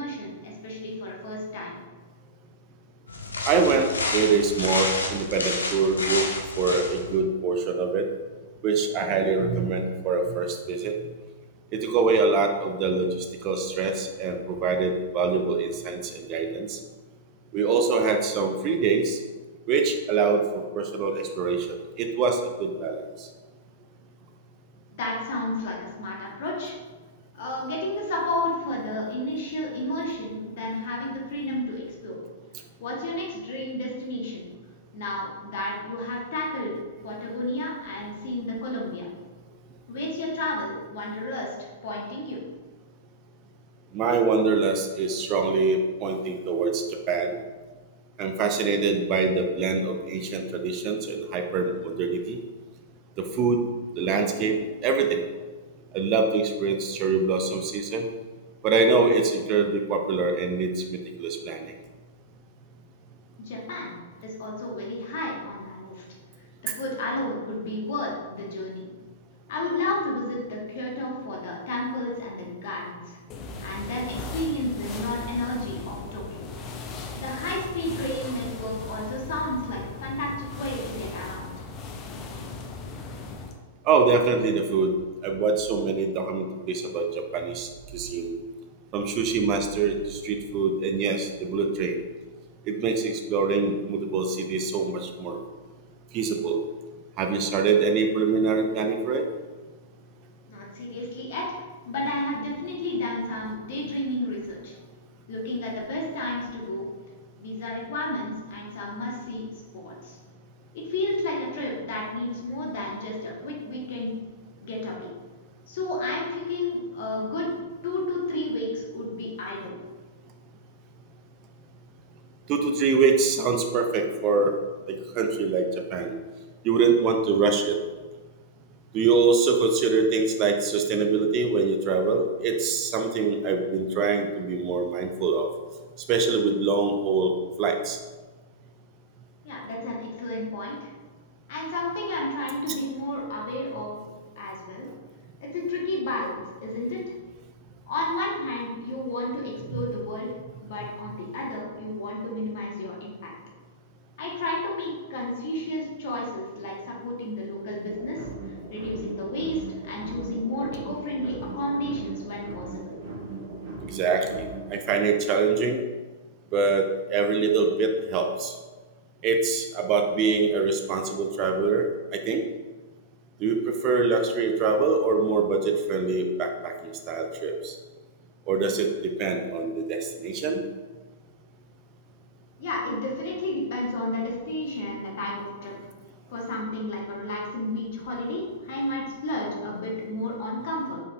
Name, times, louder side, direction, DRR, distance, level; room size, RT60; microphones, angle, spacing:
voice 1, 0.0-1.8 24.9-26.7 27.3-32.2 32.8-34.5 34.9-36.7 37.0-39.1 39.9-41.6 41.8-42.4 63.4-66.0 66.7-68.9 69.5-73.2 73.6-76.4 77.1-81.6 100.5-104.7 105.3-106.9 107.4-109.5 109.7-110.2 110.7-114.1 114.6-115.1 115.7-117.5 117.8-119.8 139.4-140.9 141.5-144.0 144.4-144.9 145.4-147.1 147.9-150.3 150.6-153.3 154.2-158.2 158.7-162.9 182.6-185.7 186.3-191.0, left 1 dB, 55° left, -2 dB, 1.2 m, -31 dB
sound 1, 3.1-7.2, left 2 dB, 75° left, 0.5 m, -29 dB
voice 2, 3.4-6.2 6.6-8.1 8.6-10.9 11.7-16.8 17.5-19.2 19.7-23.0 43.9-47.4 48.2-52.4 53.2-53.7 54.0-55.2 55.9-58.1 58.6-61.7 66.7-66.8 83.9-84.9 85.2-88.3 88.9-92.0 92.6-95.4 96.1-96.6 97.2-99.3 122.5-124.5 124.9-126.1 126.6-127.8 128.9-135.5 136.1-137.3 137.6-138.0 149.7-149.9 163.9-164.2 164.7-165.8 166.5-168.5 169.2-171.8 172.1-172.4 173.4-176.7 177.1-177.7 178.5-180.6, right 4 dB, 35° right, 5 dB, 0.5 m, -24 dB
sound 2, 73.3-83.6, left 3 dB, 30° left, 0.5 m, -38 dB
sound 3, 157.8-165.0, right 3 dB, 50° right, 1.0 m, -38 dB
4.9 x 4.4 x 2.3 m, 1.3 s
figure-of-eight pair, 105°, 0 cm